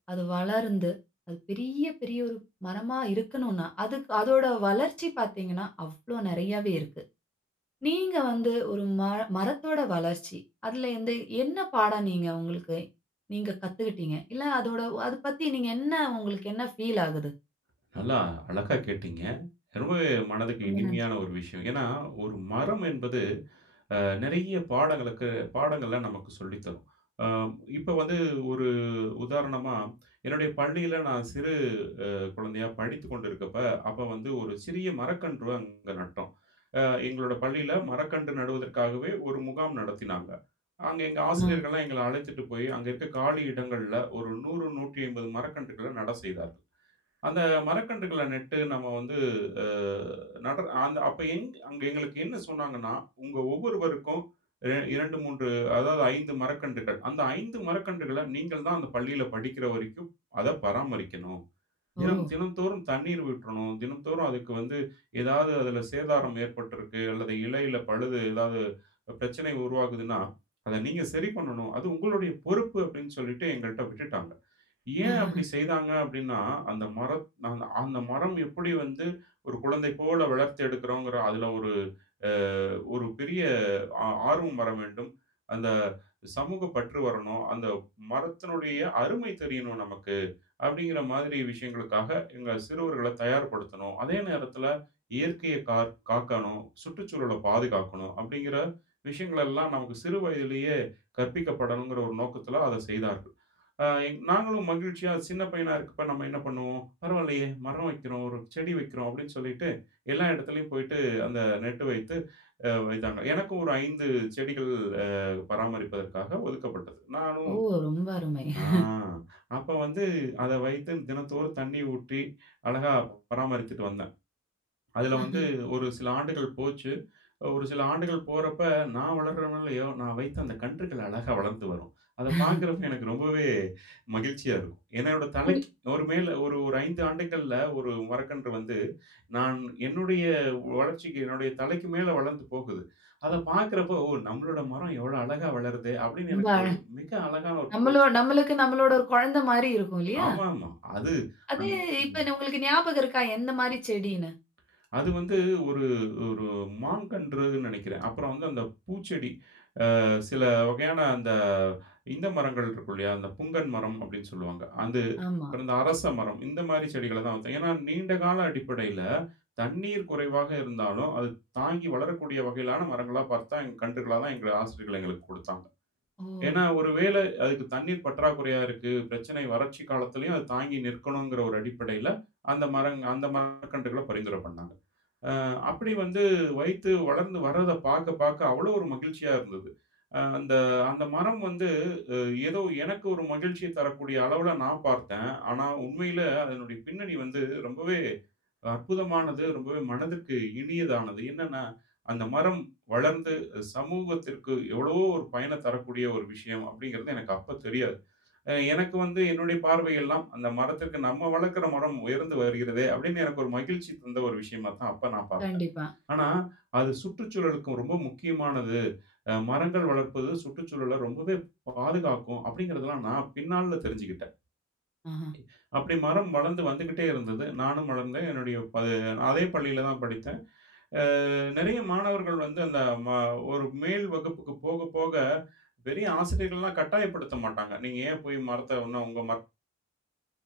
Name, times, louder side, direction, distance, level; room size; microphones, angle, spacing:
voice 1, 0.1-1.0 1.3-6.9 7.8-12.9 13.3-17.3 20.6-21.0 41.4-41.6 62.0-62.3 75.0-75.4 117.5-118.9 125.1-125.4 132.3-132.6 135.4-135.6 146.3-146.8 147.7-150.4 151.5-154.3 165.2-165.5 176.2-176.6 215.4-215.9 225.0-225.3, left 1 dB, 5° left, 0.4 m, -28 dB
voice 2, 17.9-23.4 23.9-26.7 27.2-29.9 30.2-36.2 36.7-40.4 40.8-46.5 47.2-54.2 54.6-60.1 60.3-61.4 62.0-64.8 65.1-68.7 69.2-70.3 70.7-74.3 74.9-79.1 79.4-81.9 82.2-85.1 85.5-85.9 86.2-90.3 90.6-94.8 95.1-96.7 97.1-98.7 99.0-100.9 101.2-103.2 103.8-109.8 110.1-112.2 112.6-116.8 117.1-117.6 118.5-119.2 119.5-122.3 122.6-123.0 123.3-124.0 124.9-127.0 127.4-131.9 132.2-135.5 135.9-138.9 139.3-142.8 143.2-147.9 150.1-151.2 151.6-152.2 154.9-159.3 159.8-165.2 165.5-169.2 169.6-171.3 171.5-175.6 176.4-182.2 182.4-184.7 185.2-189.7 190.1-198.1 198.6-201.7 202.1-207.4 207.6-208.0 208.5-215.4 216.1-216.4 216.7-218.9 219.3-221.4 221.7-224.1 225.7-230.4 230.9-235.4 235.8-239.4, right 1 dB, 55° right, 0.9 m, -29 dB
2.3 x 2.2 x 3.0 m
head